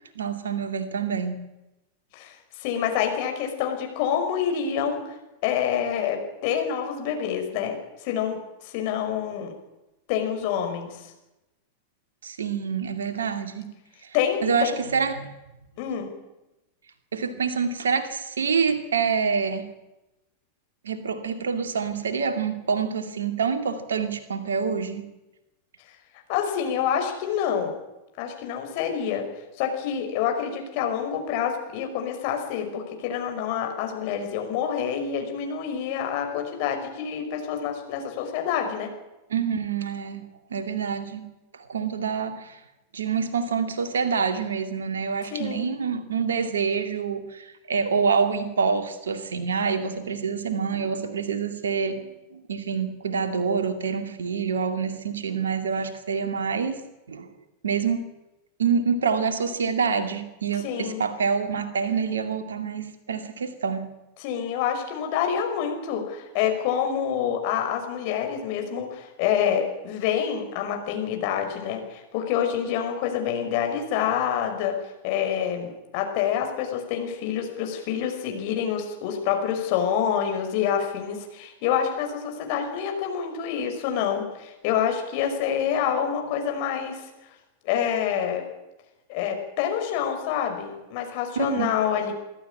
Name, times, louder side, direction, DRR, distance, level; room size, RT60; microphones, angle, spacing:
voice 1, 0.2-1.4 12.2-13.7 14.4-15.3 17.1-19.7 20.8-25.0 39.3-40.3 40.5-41.3 41.7-42.6 42.9-56.8 57.1-57.3 57.6-58.1 58.6-63.9 91.4-91.7, right 6 dB, 65° right, 8 dB, 2.3 m, -26 dB
voice 2, 2.1-5.1 5.4-9.5 10.1-11.0 14.1-14.8 15.8-16.1 26.3-27.7 28.2-29.3 29.6-38.9 45.3-45.7 60.5-61.0 64.2-74.7 75.0-87.3 87.6-88.4 89.1-92.1, left 8 dB, 45° left, 4 dB, 5.3 m, -27 dB
24.5 x 12.5 x 8.8 m, 0.97 s
figure-of-eight pair, 90°, 0 cm